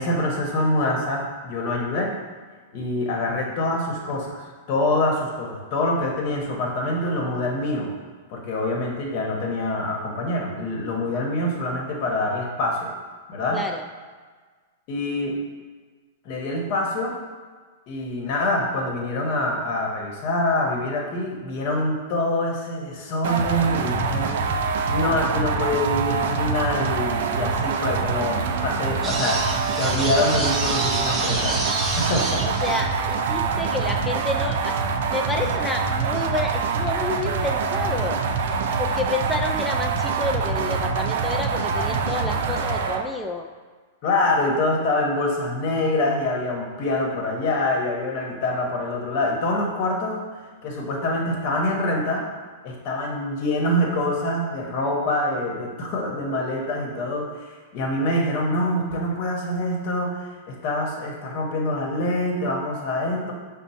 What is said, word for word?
ese proceso de mudanza yo lo ayudé y agarré todas sus cosas, todas sus cosas, todo lo que él tenía en su apartamento y lo mudé al mío, porque obviamente ya no tenía compañero, lo mudé al mío solamente para darle espacio, ¿verdad? Claro. Y le di el espacio y nada, cuando vinieron a, a revisar, a vivir aquí, vieron todo ese desorden y no, aquí no puede vivir nadie, y así fue como pasé, o sea, se olvidaron de mí. O sea, hiciste que la gente no... Me parece una muy buena... Estuvo muy bien pensado. Porque pensaron que era más chico de lo que el departamento era porque tenías todas las cosas de tu amigo. Claro, y todo estaba en bolsas negras y había un piano por allá y había una guitarra por el otro lado. Y todos los cuartos que supuestamente estaban en renta estaban llenos de cosas, de ropa, de, de, todo, de maletas y todo. Y a mí me dijeron, no, usted no puede hacer esto, estás, estás rompiendo la ley, te vamos a esto.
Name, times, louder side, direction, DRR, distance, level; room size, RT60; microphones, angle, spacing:
voice 1, 0.0-2.1 2.7-7.9 8.3-12.9 13.3-13.6 14.9-15.4 16.2-17.2 17.9-24.4 24.9-29.4 29.8-31.7 31.9-32.5 44.0-50.2 50.6-52.3 52.6-63.3, left 1 dB, 50° left, 0 dB, 1.0 m, -25 dB
voice 2, 13.5-13.8 32.4-34.8 35.1-38.2 38.8-43.5, left 2 dB, 10° left, 3 dB, 0.3 m, -29 dB
sound 1, 23.2-43.0, right 5 dB, 65° right, 0.4 m, -25 dB
sound 2, 29.0-33.1, right 2 dB, 25° right, 0.6 m, -28 dB
5.4 x 2.1 x 4.2 m, 1.5 s
hypercardioid pair, 135°, 0 cm